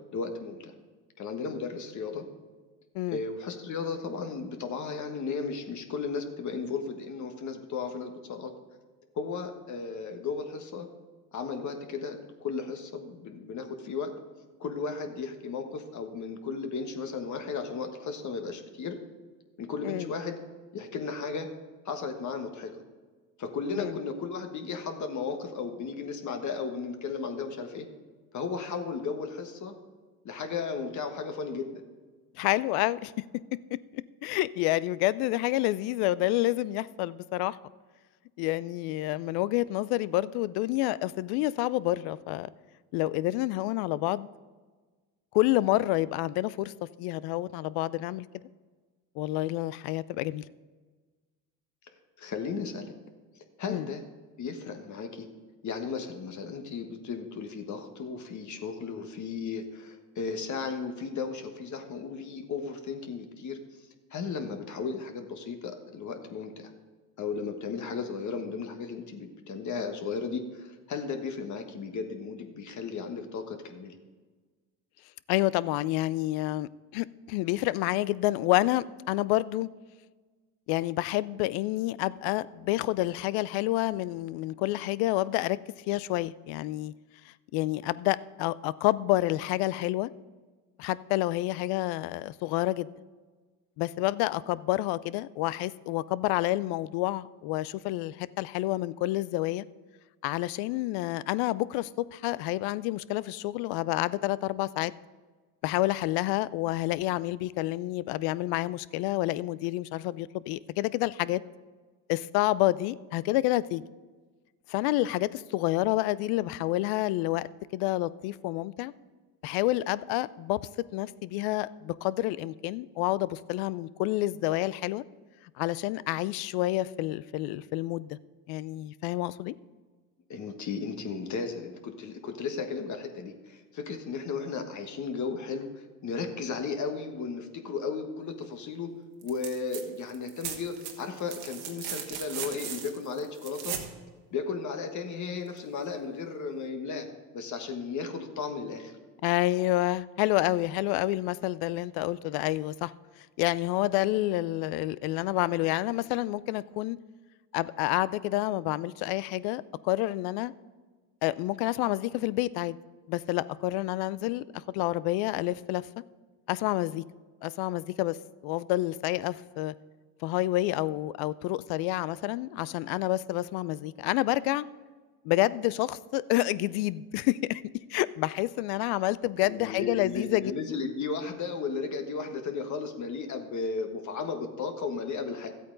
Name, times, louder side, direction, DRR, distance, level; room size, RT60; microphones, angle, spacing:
voice 1, 0.1-0.7 1.2-2.2 3.1-8.5 9.1-10.9 11.3-14.1 14.6-19.0 19.6-20.4 20.7-21.5 21.8-22.7 23.4-27.9 28.3-29.7 30.2-31.8 52.2-52.9 53.6-54.0 54.4-55.3 55.6-63.6 64.1-66.7 67.2-74.0 130.3-138.9 139.2-143.8 144.3-147.1 147.3-148.9 179.4-185.5, left 5 dB, 45° left, 6 dB, 1.4 m, -35 dB
voice 2, 32.3-33.1 33.9-37.6 38.4-42.5 42.9-44.3 45.3-48.2 49.2-50.4 53.7-53.9 75.3-79.7 80.7-85.6 85.9-86.9 87.5-90.1 90.8-92.9 93.8-99.6 100.2-104.9 105.6-111.4 112.1-113.8 114.7-117.4 117.7-118.9 119.4-120.6 120.9-125.0 125.6-128.2 128.5-129.5 149.2-152.9 153.4-157.0 157.5-160.5 161.2-162.8 163.1-165.9 166.5-167.0 167.4-168.2 168.4-169.7 170.2-174.7 175.2-177.6 177.9-180.5, left 17 dB, 70° left, 19 dB, 0.5 m, -28 dB
sound 1, 139.2-139.8 140.1-143.9 145.6-145.7, right 9 dB, 65° right, 1.4 m, -38 dB
13.5 x 8.3 x 3.9 m, 1.4 s
supercardioid pair, 85°, 40 cm